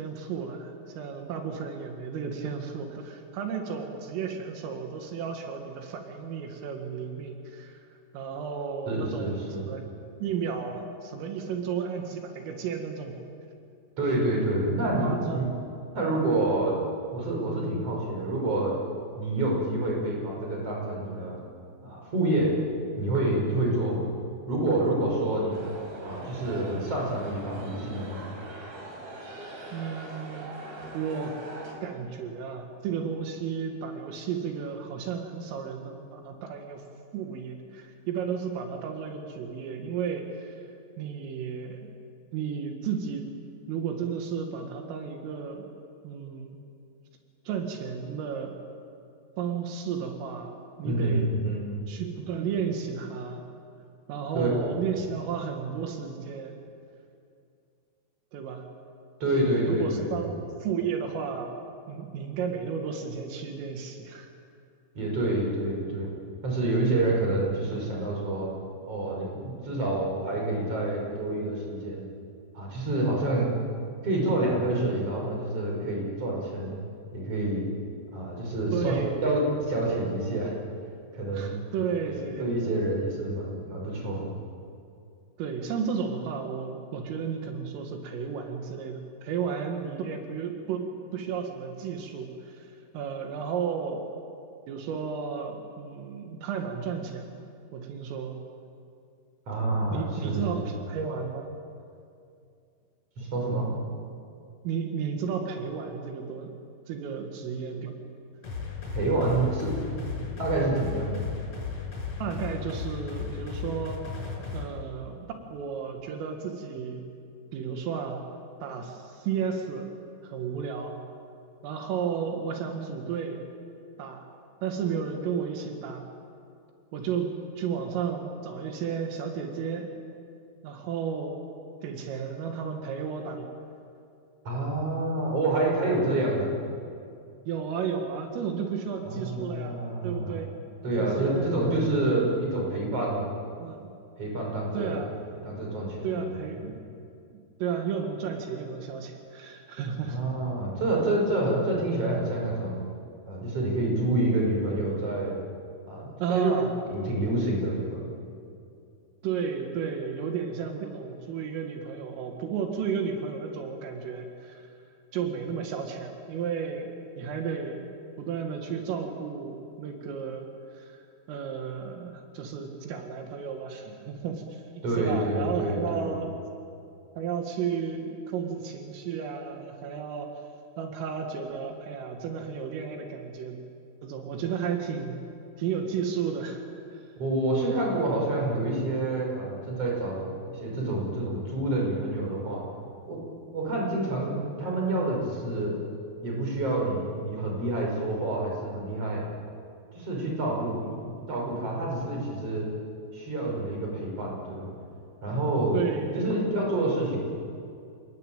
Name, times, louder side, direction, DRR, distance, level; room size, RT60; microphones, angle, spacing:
voice 1, 0.0-7.8 8.1-9.8 10.2-13.2 15.0-15.5 29.7-30.7 30.9-31.4 31.8-36.9 37.1-40.6 41.0-41.9 42.3-43.3 43.7-45.7 46.0-46.6 47.5-48.6 49.4-51.3 51.9-53.4 54.1-56.6 58.3-58.7 59.7-61.6 61.9-64.3 78.7-79.4 81.3-82.5 85.4-94.0 94.7-97.4 97.7-98.4 99.9-101.5 104.6-106.5 106.9-108.0 112.2-114.0 114.5-117.1 117.5-118.2 118.6-119.9 120.2-121.0 121.6-123.4 124.0-124.3 124.6-126.1 126.9-129.9 130.6-131.4 131.8-133.5 137.5-139.8 140.0-140.5 141.0-141.5 143.6-143.9 144.7-145.2 146.0-146.8 147.3-150.2 156.2-156.7 159.2-164.8 165.1-166.9 167.2-167.9 168.2-170.5 170.7-174.6 175.0-176.4 177.2-180.3 180.8-183.6 184.0-185.2 185.6-186.6 186.9-187.1 205.7-206.2, right 7 dB, 85° right, 3 dB, 4.4 m, -33 dB
voice 2, 8.9-9.7 14.0-15.4 15.9-16.8 17.1-18.7 19.1-21.4 21.8-22.5 23.0-24.1 24.5-25.6 26.0-28.2 50.8-51.6 54.3-54.5 59.2-60.2 64.9-66.1 66.4-68.5 68.8-72.0 72.5-73.5 74.0-76.8 77.1-77.7 78.1-79.0 79.2-79.4 79.7-80.5 81.1-81.6 82.4-84.3 99.5-100.6 103.2-103.7 108.9-111.3 134.4-136.6 139.0-140.4 140.8-143.3 144.2-145.0 145.4-146.3 150.0-152.8 153.3-155.4 155.9-156.5 156.9-158.0 174.8-176.1 187.2-192.6 193.0-193.2 193.5-195.8 196.2-199.2 199.9-202.7 203.1-204.7 205.2-205.8 206.1-207.2, right 2 dB, 30° right, -1 dB, 6.5 m, -28 dB
sound 1, 25.5-31.7, right 2 dB, 60° right, 6.7 m, -42 dB
sound 2, 108.4-114.6, left 5 dB, 35° left, 7.3 m, -35 dB
29.5 x 20.0 x 9.1 m, 2.4 s
omnidirectional pair, 5.8 m